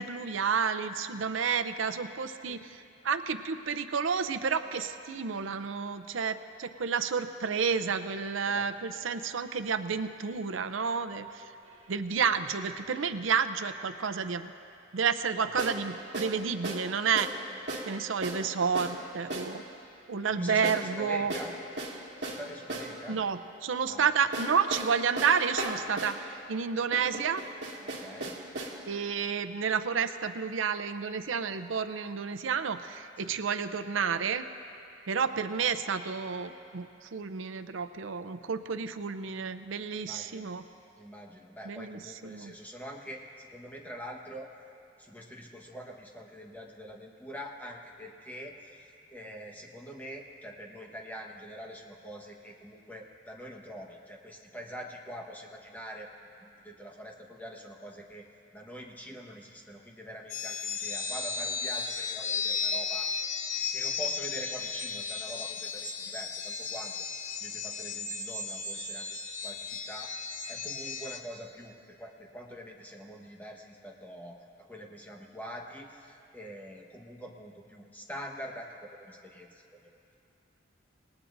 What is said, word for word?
pluviali, il Sud America, sono posti anche più pericolosi, però che stimolano, c'è, c'è quella sorpresa, quel, quel senso anche di avventura, no? De, del viaggio, perché per me il viaggio è qualcosa di, deve essere qualcosa di imprevedibile, non è, che ne so, il resort o, o l'albergo. No, sono stata, no, ci voglio andare, io sono stata in Indonesia, e nella foresta pluviale indonesiana, nel Borneo indonesiano, e ci voglio tornare, però per me è stato un fulmine proprio, un colpo di fulmine, bellissimo. Immagino, beh, bellissimo. Poi comunque nel senso, sono anche, secondo me tra l'altro, su questo discorso qua capisco anche del viaggio dell'avventura, anche perché Eh, secondo me, cioè per noi italiani in generale, sono cose che comunque da noi non trovi, cioè questi paesaggi qua, posso immaginare, detto la foresta pluviale, sono cose che da noi vicino non esistono, quindi è veramente anche l'idea, vado a fare un viaggio perché vado a vedere una roba che non posso vedere qua vicino, cioè una roba completamente diversa, tanto quanto, io ti ho fatto l'esempio di Londra, può essere anche qualche città, è comunque una cosa più, per, per quanto ovviamente siano mondi diversi rispetto a quelle a cui siamo abituati, eh, comunque appunto più standard anche per l'esperienza.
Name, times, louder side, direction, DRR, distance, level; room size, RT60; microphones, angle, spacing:
voice 1, 0.0-11.5 11.9-14.5 14.9-17.3 17.9-19.6 20.1-21.3 23.1-27.4 28.9-34.5 35.1-40.6 41.6-42.5, right 6 dB, 90° right, 9 dB, 0.6 m, -30 dB
sound 1, 11.7-11.8 15.6-15.8 16.1-16.4 16.6-16.9 17.2-17.4 17.7-17.9 18.2-18.4 18.8-19.0 19.3-19.5 20.6-20.9 21.3-22.9 24.3-26.2 26.9-28.8, right 2 dB, 65° right, 2.1 m, -36 dB
voice 2, 20.2-21.5 22.2-23.2 23.9-24.3 25.7-25.9 27.8-28.4 33.2-33.4 40.0-40.5 41.0-44.5 45.0-56.1 56.4-58.2 58.5-63.1 63.7-67.1 67.4-70.2 70.5-79.6, equal, 10° left, 0 dB, 1.3 m, -44 dB
sound 2, 60.3-71.2, left 5 dB, 40° left, 0.9 m, -35 dB
28.0 x 18.5 x 2.6 m, 2.6 s
head